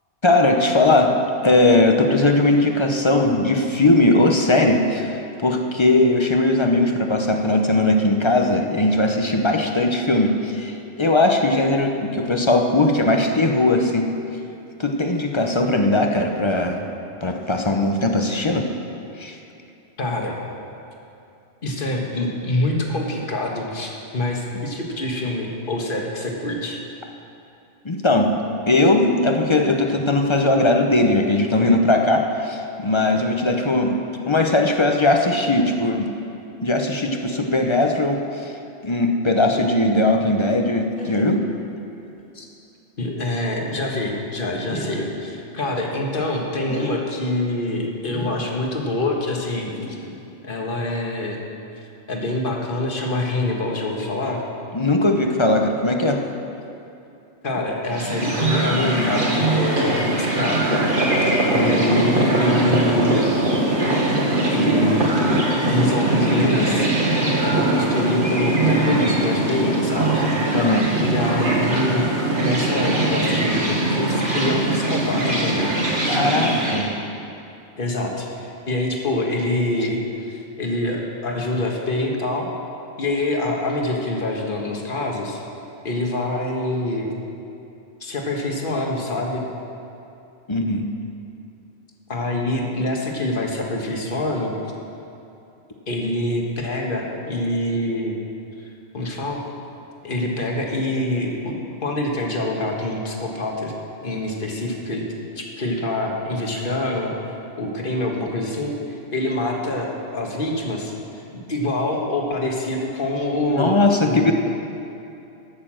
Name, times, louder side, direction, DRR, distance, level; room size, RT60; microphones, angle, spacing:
voice 1, 0.2-14.1 14.8-16.9 17.2-18.7 19.2-19.4 27.8-28.4 28.7-34.0 34.3-36.1 36.6-38.5 38.8-41.4 54.7-56.2 61.5-61.8 70.5-70.9 76.0-76.9 90.5-90.9 113.5-114.3, left 2 dB, 30° left, 3 dB, 0.7 m, -19 dB
voice 2, 20.0-20.4 21.6-26.8 42.3-42.5 43.0-50.0 50.4-51.4 52.1-54.4 57.4-60.9 61.6-63.3 64.5-65.1 65.6-66.9 67.1-70.5 71.1-75.8 76.0-76.2 77.8-82.5 83.0-85.4 85.8-87.1 88.0-89.4 92.1-94.5 95.9-98.2 98.9-99.4 100.0-103.7 104.0-105.0 105.3-107.1 107.6-110.9 111.3-114.3, left 1 dB, 45° left, 0 dB, 1.6 m, -25 dB
Woman female laughing giggling, 39.5-39.8 40.4-40.5 41.0-41.5 42.2-42.3 44.6-45.1 46.4-46.9 48.0-48.5 49.4-50.3, left 1 dB, 5° left, 2.2 m, -34 dB
sound 1, 57.9-76.8, right 1 dB, 45° right, 1.8 m, -21 dB
13.0 x 6.8 x 7.5 m, 2.7 s
omnidirectional pair, 1.2 m